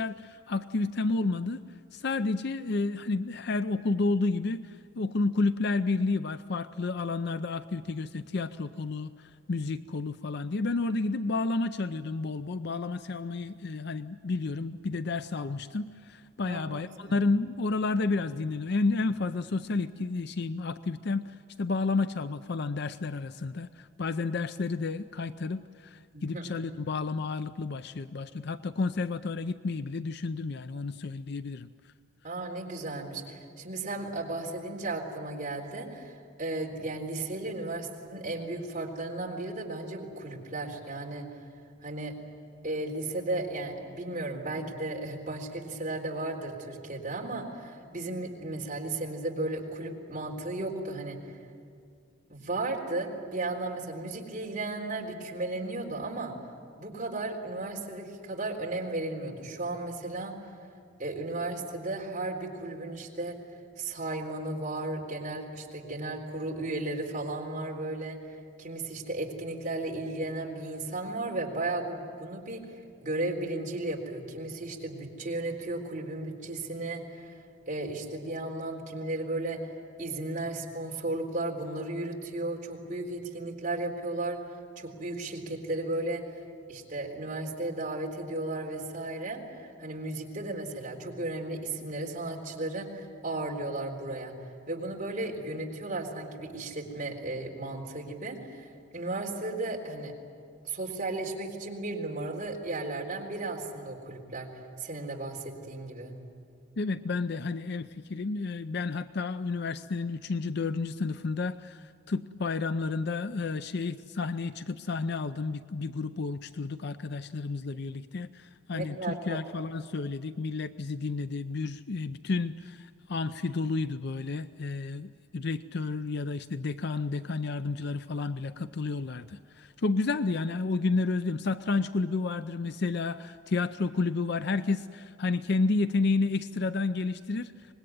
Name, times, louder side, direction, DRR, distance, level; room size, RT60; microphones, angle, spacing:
voice 1, 0.0-1.6 1.9-4.6 5.0-21.2 21.6-31.7 106.8-137.5, left 3 dB, 55° left, 12 dB, 0.5 m, -31 dB
voice 2, 16.5-17.1 26.1-26.5 32.2-41.3 41.8-42.1 42.6-51.4 52.3-56.4 56.8-60.5 61.0-63.4 63.8-68.2 68.6-77.3 77.7-79.6 80.0-84.4 84.8-86.2 86.7-89.4 89.8-94.3 94.7-98.7 98.9-100.1 100.6-104.5 104.8-106.1 118.7-119.4, right 2 dB, 40° right, 0 dB, 3.9 m, -35 dB
25.0 x 20.5 x 9.5 m, 2.3 s
head